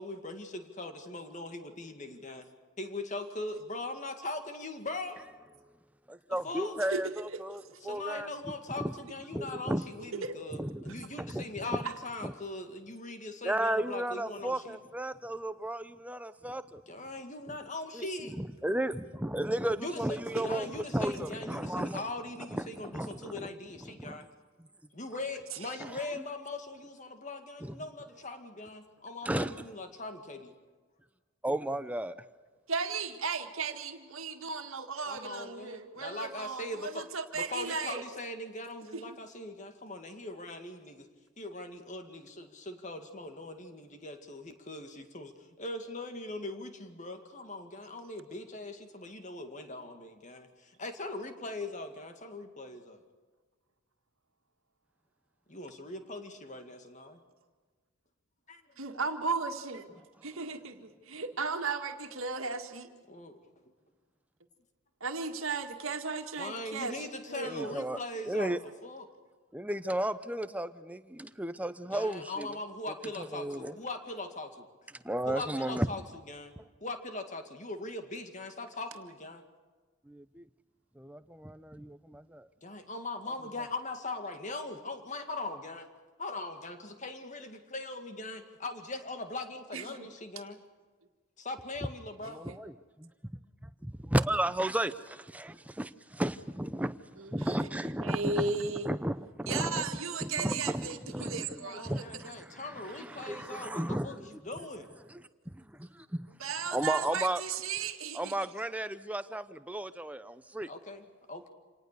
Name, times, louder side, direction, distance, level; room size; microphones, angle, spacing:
voice 1, 0.0-2.5 2.8-5.2 6.4-6.8 7.8-14.8 16.9-18.4 19.8-24.3 24.9-30.5 35.1-37.1 37.3-41.1 41.4-53.0 55.5-57.2 58.5-58.7 63.1-63.4 66.4-68.6 68.8-69.1 71.9-74.7 75.3-76.0 76.3-76.5 76.8-79.4 82.6-85.9 86.2-90.6 91.4-92.4 101.6-104.9 110.7-111.5, left 2 dB, 35° left, 2.1 m, -40 dB
voice 2, 6.1-8.3 8.8-8.9 9.3-9.8 10.6-11.4 12.2-12.3 13.4-16.8 17.9-18.1 18.4-22.0 22.5-23.5 23.8-24.2 25.9-26.0 27.6-27.7 29.2-29.5 31.4-32.2 67.4-68.0 68.3-68.6 69.5-72.5 73.3-73.8 75.0-75.9 80.1-80.4 81.0-82.5 92.3-93.1 93.6-97.0 97.3-98.5 98.8-99.8 100.2-102.7 103.0-104.2 105.1-105.2 105.5-106.3 106.7-107.4 108.1-110.7, right 1 dB, 5° right, 0.7 m, -34 dB
voice 3, 11.6-11.9 20.3-20.4 32.7-38.0 58.8-59.9 60.2-62.9 65.0-67.0 67.3-67.8 89.7-90.1 92.5-92.6 97.2-97.5 98.0-98.9 99.5-101.9 106.4-108.5, right 4 dB, 70° right, 2.0 m, -35 dB
27.0 x 19.0 x 6.8 m
head